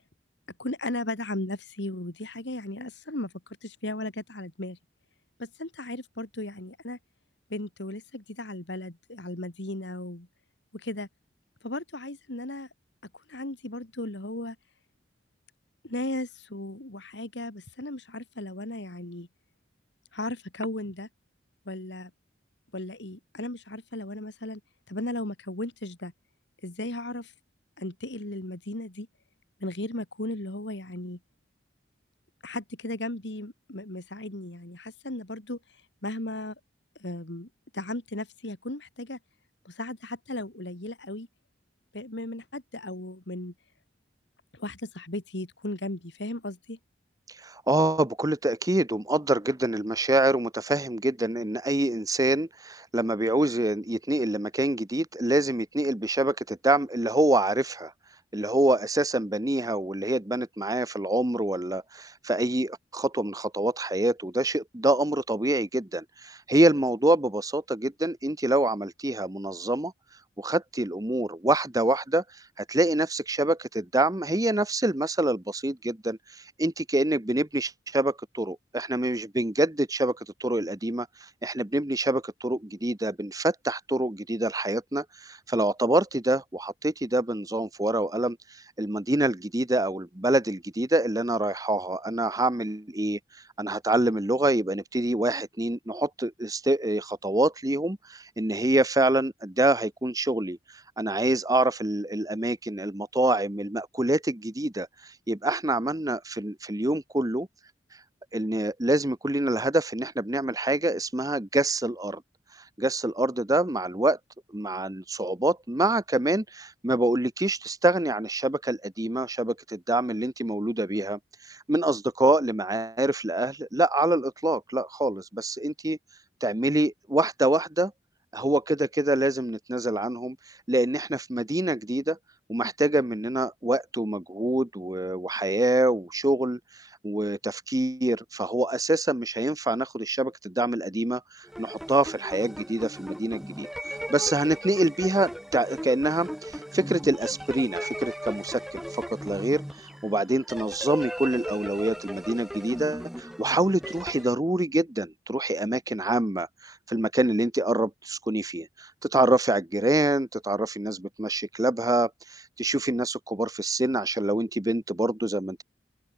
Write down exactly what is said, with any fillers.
أكون أنا بادعم نفسي، ودي حاجة يعني أنا أساسًا ما فكّرتش فيها ولا جات على دماغي، بس أنت عارف برضه يعني أنا بنت ولسه جديدة على البلد، على المدينة و وكده، فبرضه عايزة إن أنا أكون عندي برضه اللي هو ناس و وحاجة، بس أنا مش عارفة لو أنا يعني هاعرف أكوّن ده والّا والّا إيه؟ أنا مش عارفة لو أنا مثلًا طَب أنا لو ما كوّنتش ده، إزاي هاعرف أنتقل للمدينة دي من غير ما أكون اللي هو يعني حد كده جنبي م مساعدني يعني؟ حاسة إن برضه مهما آمم، دعمت نفسي هاكون محتاجة مساعدة حتى لو قليلة أوي ب م من حد أو من واحدة صاحبتي تكون جنبي، فاهم قصدي؟ آه، بكل تأكيد، ومقدّر جدًا المشاعر ومُتفهِّم جدًا إن أي إنسان لمّا بيعوز ي يتنقل لمكان جديد، لازم يتنقل بشبكة الدعم اللي هو عارفها، اللي هو أساسًا بانيها واللي هي اتبنت معاه في العُمر والّا في أي خطوة من خطوات حياته، وده شيء ده أمر طبيعي جدًا. هي الموضوع ببساطة جدًا أنتِ لو عملتيها منظَّمة وخدتِ الأمور واحدة، واحدة، هتلاقي نَفْسِك شبكة الدعم هي نَفْس المثل البسيط جدًا أنتِ كإنِّك بنبني شبكة طُرُق، إحنا مش بنجدد شبكة الطُرُق القديمة، إحنا بنبني شبكة طُرُق جديدة، بنفتّح طُرُق جديدة لحياتنا، فلو اعتبرتِ ده وحطيتِ ده بنظام في ورقة وقلم، المدينة الجديدة أو البلد الجديدة اللي أنا رايحاها، أنا هاعمل إيه؟ أنا هاتعلّم اللغة يبقى نبتدي واحد، اتنين نحط است آآ خطوات ليهم إن هي فعلًا ده هيكون شغلي، أنا عايز أعرف ال الأماكن، المطاعم، المأكولات الجديدة. يبقى إحنا عملنا في ال في اليوم كله إن لازم يكون لينا الهدف إن إحنا بنعمل حاجة اسمها جَسّ الأرض، جَسّ الأرض ده مع الوقت، مع الصعوبات، مع كمان ما باقولكيش تستغني عن الشبكة القديمة، شبكة الدعم اللي أنتِ مولودة بيها، من أصدقاء لمعارف لأهل، لأ على الإطلاق، لأ خالص، بس أنتِ تعملي واحدة، واحدة، هو كده، كده لازم نتنازل عنهم، لإن إحنا في مدينة جديدة ومحتاجة مننا وقت ومجهود و وحياة وشغل وتفكير، فهو أساسًا مش هينفع ناخد الشبكة الدعم القديمة نحطها في الحياة الجديدة في المدينة الجديدة، بس هنتنقل بيها تع كأنها فكرة الأسبرينا، فكرة كمُسكِّن فقط لا غير، وبعدين تنظّمي كل الأولويات المدينة الجديدة، وحاولي تروحي ضروري جدًا، تروحي أماكن عامة في المكان اللي أنتِ قرّبتِ تسكني فيه، تتعرّفي على الجيران، تتعرّفي الناس بتمشّي كلابها، تشوفي الناس الكبار في السِن عشان لو أنتِ بنت برضه زي ما أنتِ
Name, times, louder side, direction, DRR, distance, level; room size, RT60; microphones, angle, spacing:
voice 1, 0.6-4.8 5.4-7.0 7.5-10.3 10.7-11.1 11.6-12.7 13.1-14.6 15.8-19.3 20.1-21.1 21.7-22.1 22.7-24.6 24.9-26.1 26.6-27.3 27.8-29.1 29.6-31.2 32.4-35.6 36.0-36.6 37.0-37.5 37.7-39.2 39.6-41.3 41.9-43.5 44.5-46.8, left 1 dB, 75° left, 2.8 m, -36 dB
voice 2, 47.4-57.9 58.3-69.9 70.4-72.2 72.6-76.2 76.6-81.1 81.4-88.4 88.8-93.2 93.6-100.6 101.0-107.5 108.3-112.2 112.8-114.2 114.5-121.2 121.5-126.0 126.4-127.9 128.3-130.4 130.7-132.2 132.5-136.6 137.0-165.6, right 1 dB, 20° right, 1.2 m, -26 dB
sound 1, 141.5-154.3, equal, ahead, 6.7 m, -37 dB
open air
head